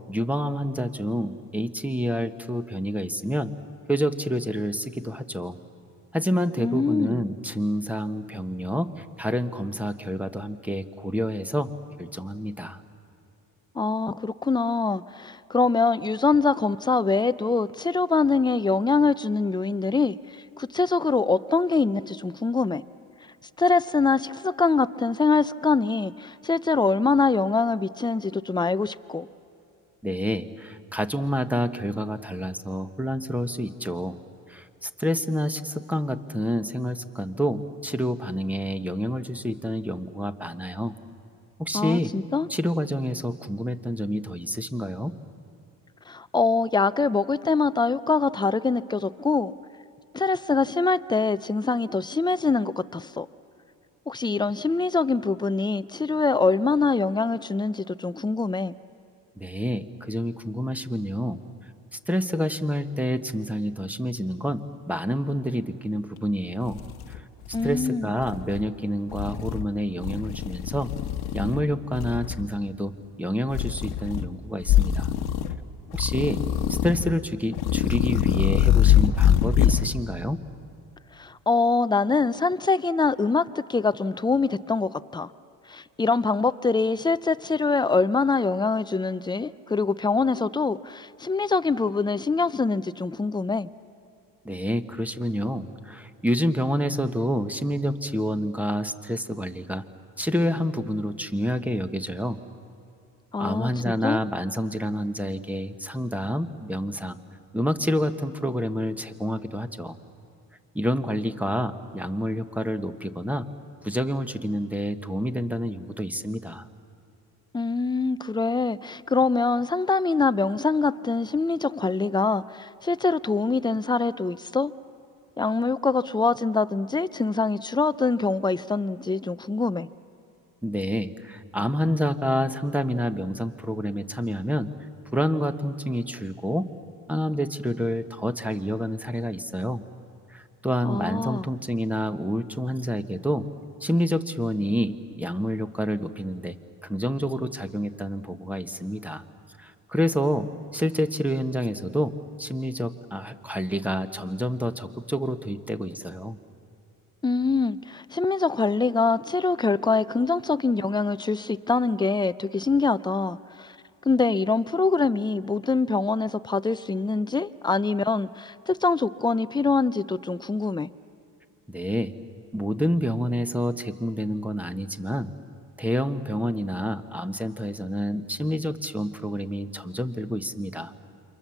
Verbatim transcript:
유방암 환자 중 에이치이알 이 변이가 있으면 표적 치료제를 쓰기도 하죠. 하지만 음, 대부분은 증상, 병력, 다른 검사 결과도 함께 고려해서 결정합니다. 아, 그렇구나. 그러면 유전자 검사 외에도 치료 반응에 영향을 주는 요인들이 구체적으로 어떤 게 있는지 좀 궁금해. 스트레스나 식습관 같은 생활 습관이 실제로 얼마나 영향을 미치는지도 좀 알고 싶고. 네, 가족마다 결과가 달라서 혼란스러울 수 있죠. 스트레스나 식습관 같은 생활 습관도 치료 반응에 영향을 줄 수 있다는 연구가 많아요. 아, 혹시 진짜? 치료 과정에서 궁금했던 점이 더 있으신가요? 어, 약을 먹을 때마다 효과가 다르게 느껴졌고, 스트레스가 심할 때 증상이 더 심해지는 것 같았어. 혹시 이런 심리적인 부분이 치료에 얼마나 영향을 주는지도 좀 궁금해. 네, 그 점이 궁금하시군요. 스트레스가 심할 때 증상이 더 심해지는 건 많은 분들이 느끼는 부분이에요. 음, 스트레스가 면역 기능과 호르몬에 영향을 주면서 약물 효과나 증상에도 영향을 줄 수 있다는 연구가 있습니다. 혹시 스트레스를 줄이, 줄이기 위해 해보신 방법이 있으신가요? 어, 나는 산책이나 음악 듣기가 좀 도움이 됐던 것 같아. 이런 방법들이 실제 치료에 얼마나 영향을 주는지, 그리고 병원에서도 심리적인 부분을 신경 쓰는지 좀 궁금해. 네, 그러시군요. 요즘 병원에서도 심리적 지원과 스트레스 관리가 치료의 한 부분으로 중요하게 여겨져요. 암 아, 진짜? 환자나 만성질환 환자에게 상담, 명상, 음악 치료 같은 프로그램을 제공하기도 하죠. 이런 관리가 약물 효과를 높이거나 부작용을 줄이는 데 도움이 된다는 연구도 있습니다. 음, 그래. 그러면 상담이나 명상 같은 심리적 관리가 실제로 도움이 된 사례도 있어? 약물 효과가 좋아진다든지 증상이 줄어든 경우가 있었는지 좀 궁금해. 네, 암 환자가 상담이나 명상 프로그램에 참여하면 불안과 통증이 줄고 항암제 치료를 더 잘 이어가는 사례가 있어요. 또한 만성 아, 통증이나 우울증 환자에게도 심리적 지원이 약물 효과를 높이는데 긍정적으로 작용했다는 보고가 있습니다. 그래서 실제 치료 현장에서도 심리적 아, 관리가 점점 더 적극적으로 도입되고 있어요. 음, 심리적 관리가 치료 결과에 긍정적인 영향을 줄 수 있다는 게 되게 신기하다. 근데 이런 프로그램이 모든 병원에서 받을 수 있는지 아니면 특정 조건이 필요한지도 좀 궁금해. 네, 모든 병원에서 제공되는 건 아니지만 대형 병원이나 암센터에서는 심리적 지원 프로그램이 점점 늘고 있습니다.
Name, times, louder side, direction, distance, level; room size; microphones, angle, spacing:
voice 1, 0.1-3.5 3.9-5.6 6.1-11.7 12.0-12.8 30.0-34.2 34.5-40.9 41.6-42.1 42.5-45.1 59.4-61.4 62.1-66.8 67.1-67.2 67.6-70.9 71.3-72.9 73.2-75.1 75.9-76.4 76.7-80.4 94.4-99.8 100.2-102.4 103.4-107.2 107.5-110.0 110.7-113.4 113.8-116.6 130.6-134.7 135.1-136.7 137.1-139.8 140.3-143.5 143.8-146.5 146.8-149.2 149.6-152.1 152.4-156.4 171.7-172.1 172.5-175.3 175.8-180.9, equal, 5° right, 1.2 m, -28 dB
voice 2, 6.6-7.2 13.8-22.8 23.6-29.3 41.7-42.5 46.1-49.5 50.1-53.3 54.1-58.7 67.5-68.1 81.2-85.3 85.7-93.7 103.3-104.2 117.5-124.7 125.4-129.9 140.8-141.5 157.2-163.7 164.1-170.9, left 4 dB, 10° left, 0.5 m, -24 dB
sound 1, 66.2-66.3 66.7-67.8 68.2-68.6 69.1-69.7 70.0-71.6 71.9-72.4 73.5-74.3 74.6-75.6 75.9-77.1 77.5-79.9, left 10 dB, 75° left, 1.1 m, -23 dB
28.0 x 24.0 x 7.2 m
supercardioid pair, 85°, 38 cm